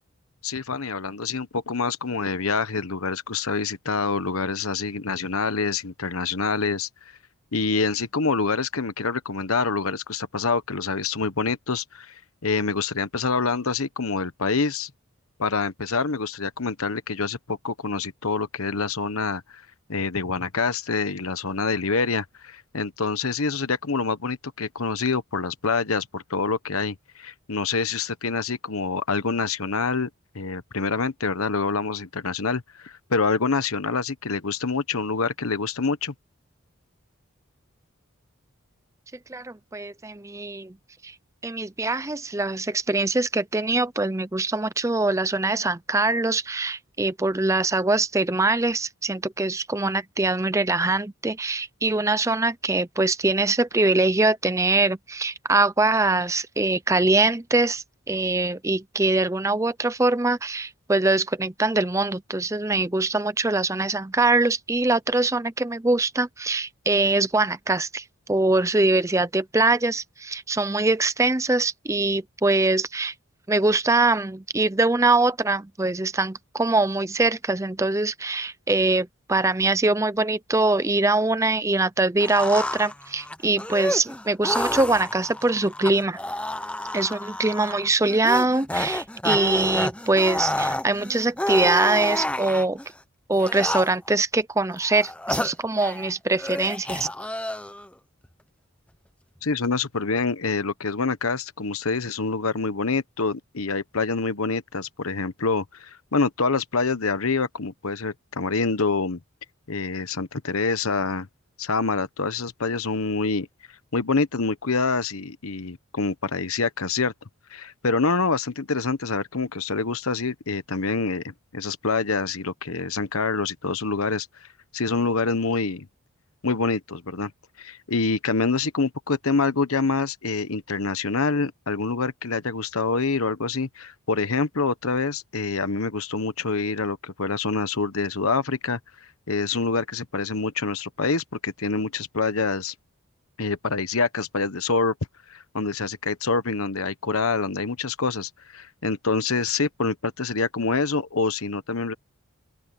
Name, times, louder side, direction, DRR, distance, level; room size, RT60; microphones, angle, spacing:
voice 1, 0.4-6.9 7.5-14.9 15.4-19.4 19.9-30.1 30.3-36.1 99.4-109.2 109.7-111.3 111.6-113.5 113.9-117.1 117.5-124.3 124.7-125.9 126.4-127.3 127.6-138.8 139.3-142.7 143.4-144.9 145.3-151.9, left 4 dB, 85° left, 1.1 m, -26 dB
voice 2, 39.3-40.8 41.0-41.1 41.4-73.1 73.5-86.2 86.9-92.8 93.3-97.1, right 2 dB, 15° right, 0.5 m, -23 dB
sound 1, 82.2-92.8 93.4-94.2 94.7-96.1 96.4-97.9, left 1 dB, 5° left, 0.9 m, -30 dB
open air
head